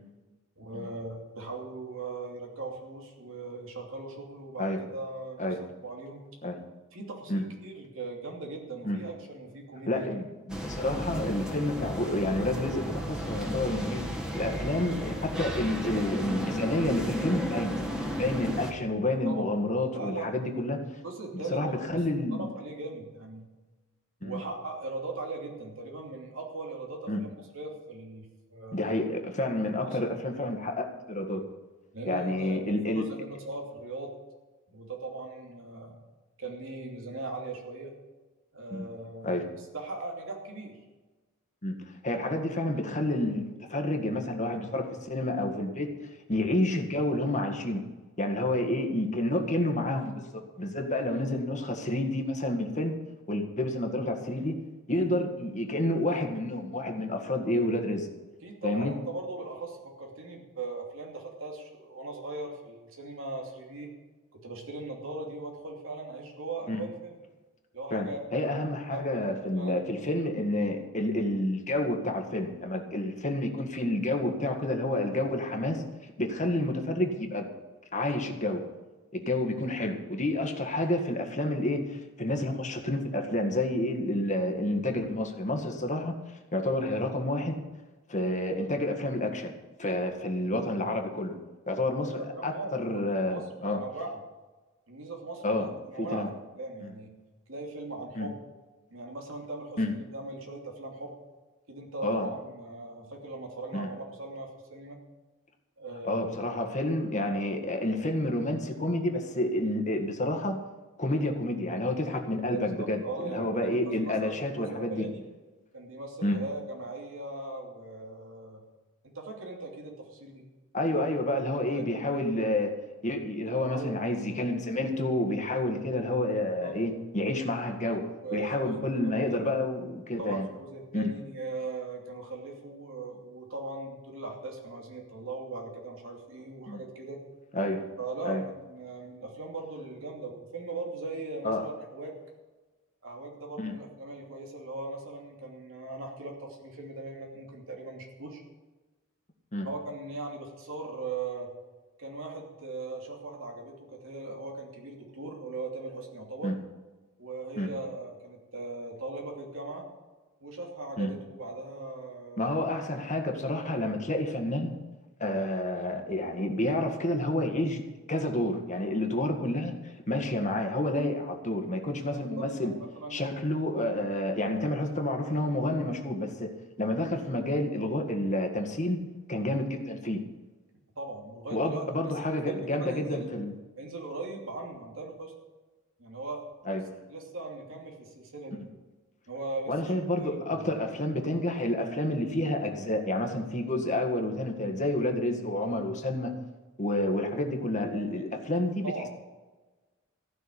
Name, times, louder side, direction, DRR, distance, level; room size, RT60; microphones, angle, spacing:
voice 1, 0.6-5.5 5.8-6.2 6.9-10.1 19.2-19.5 19.8-20.3 21.0-21.8 22.6-23.5 24.2-28.8 29.8-30.0 31.9-34.1 34.7-36.0 36.4-37.9 38.5-39.4 39.7-40.8 58.4-63.9 64.3-67.2 67.7-68.2 68.5-68.6 68.9-69.0 69.5-69.8 79.7-79.8 91.8-93.4 93.7-94.2 94.9-96.3 96.6-97.1 97.5-98.4 98.9-101.2 101.7-105.0 105.8-106.3 112.5-115.2 115.7-118.6 119.0-120.4 120.9-121.0 121.4-121.8 122.1-122.6 123.7-124.0 126.6-126.7 128.2-128.7 129.4-129.5 130.2-137.2 138.0-142.1 143.0-148.4 149.6-151.5 152.0-156.5 157.2-159.9 160.4-162.5 172.1-173.3 181.0-181.8 182.4-183.2 183.8-185.3 186.0-186.5 187.1-188.6 189.3-190.7 198.8-199.1, right 3 dB, 80° right, 1 dB, 2.9 m, -39 dB
voice 2, 9.9-14.0 14.3-17.8 18.2-20.8 21.3-22.5 24.2-24.4 27.1-27.2 28.7-31.4 32.1-33.0 38.7-38.8 39.2-39.5 41.6-47.8 48.2-50.3 50.6-52.9 53.3-54.6 54.9-58.1 58.6-58.9 66.7-66.8 67.9-68.1 68.3-77.5 77.9-78.7 79.1-87.6 88.1-89.5 89.8-91.4 91.7-93.8 95.4-95.7 96.0-96.3 96.8-96.9 98.2-98.3 99.8-99.9 102.0-102.3 103.7-103.9 106.0-110.6 111.0-115.1 116.2-116.4 120.7-122.7 123.0-128.1 128.3-130.5 130.9-131.1 136.7-136.8 137.5-137.8 138.2-138.4 141.4-141.7 143.6-143.7 149.5-149.7 156.4-156.6 157.6-157.7 161.0-161.1 162.4-164.7 165.2-167.8 168.1-172.7 173.1-176.5 176.8-179.0 179.3-180.2 181.5-183.5 186.7-186.8 189.7-196.3 196.8-199.1, left 1 dB, 35° left, 4 dB, 1.7 m, -29 dB
sound 1, 10.5-18.7, equal, 5° right, 1.8 m, -33 dB
15.0 x 6.2 x 9.9 m, 1.2 s
head